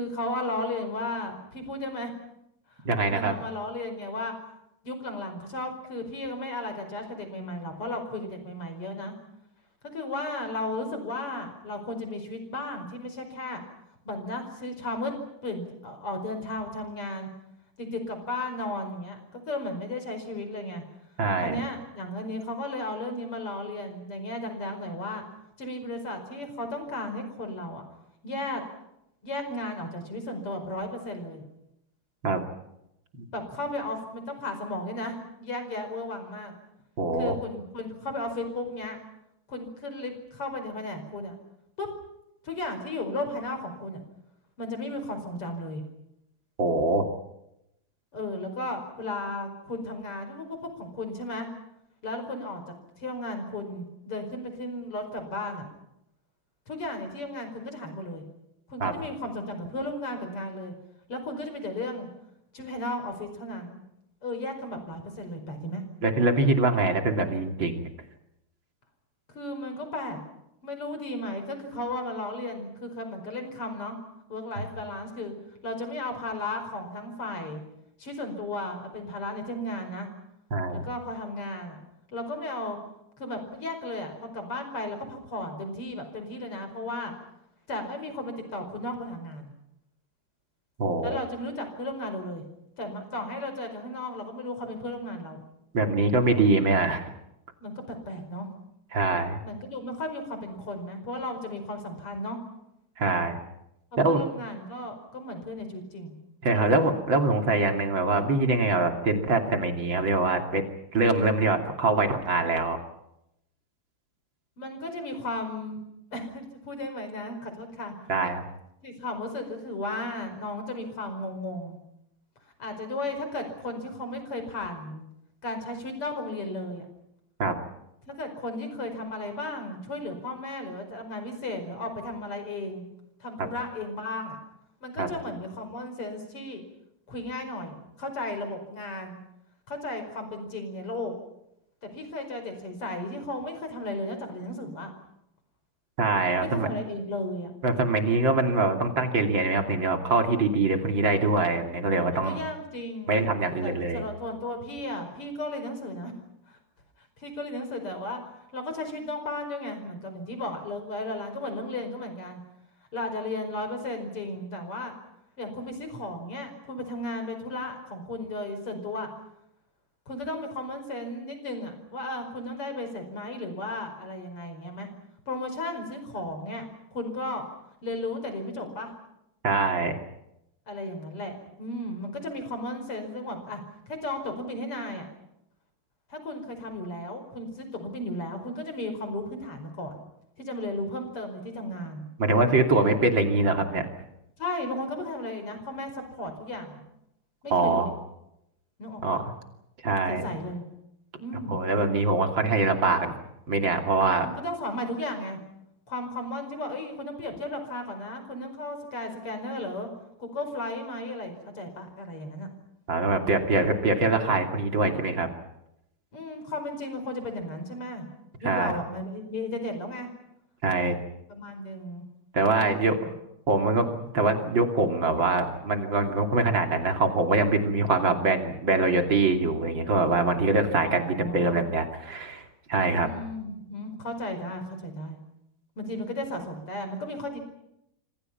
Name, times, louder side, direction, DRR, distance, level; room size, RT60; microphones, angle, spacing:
voice 1, 0.0-2.1 3.1-4.4 4.8-9.1 9.9-13.6 14.0-15.1 15.4-17.3 17.8-20.8 21.4-25.3 25.6-27.8 28.2-28.6 29.2-31.4 33.3-36.5 37.2-39.0 39.5-41.4 41.8-41.9 42.4-44.0 44.6-45.8 48.1-51.5 52.0-52.6 53.0-55.7 56.7-58.2 58.7-60.7 61.1-62.1 62.5-63.8 64.2-65.8 69.3-70.2 70.6-74.0 74.3-75.3 75.6-77.6 78.0-80.1 80.7-81.8 82.1-82.8 83.2-87.1 87.7-89.5 91.0-92.4 92.8-95.4 97.6-98.5 99.4-102.4 104.0-106.1 106.7-107.0 114.6-115.8 116.1-118.1 118.8-121.8 122.6-125.0 125.4-126.9 128.0-132.8 133.2-134.4 134.8-136.6 137.1-139.2 139.7-141.2 141.8-144.9 146.4-147.6 152.1-153.2 153.6-156.1 156.5-156.6 157.2-158.2 158.5-162.4 162.9-164.9 165.4-169.1 170.1-174.9 175.3-177.5 177.8-178.9 180.7-183.6 183.9-185.1 186.1-190.0 190.4-192.1 194.4-196.8 197.4-197.9 198.8-199.0 200.1-200.6 201.2-201.6 204.1-205.4 205.9-209.9 210.2-212.5 216.1-218.1 218.4-220.1 221.3-222.1 222.4-223.0 230.9-231.6 233.0-235.2 235.8-237.4, left 1 dB, 85° left, 7 dB, 6.0 m, -34 dB
voice 2, 2.9-3.4 21.2-21.6 32.2-32.4 33.1-33.3 37.0-37.4 46.6-47.0 58.8-58.9 66.0-67.9 74.6-74.7 80.5-80.8 90.8-91.2 95.7-97.0 98.9-99.4 103.0-103.4 104.0-104.2 106.4-110.6 110.9-112.8 118.1-118.5 127.4-127.6 133.4-133.5 135.0-135.1 146.0-146.7 147.6-152.4 153.1-154.0 179.4-180.0 192.2-193.9 197.5-197.9 199.0-199.3 199.8-200.3 201.5-203.2 203.5-204.3 212.9-215.3 218.4-218.8 220.6-221.0 222.3-223.1 223.5-233.1, right 3 dB, 60° right, 5 dB, 3.5 m, -24 dB
28.0 x 25.0 x 5.8 m, 0.82 s
omnidirectional pair, 2.4 m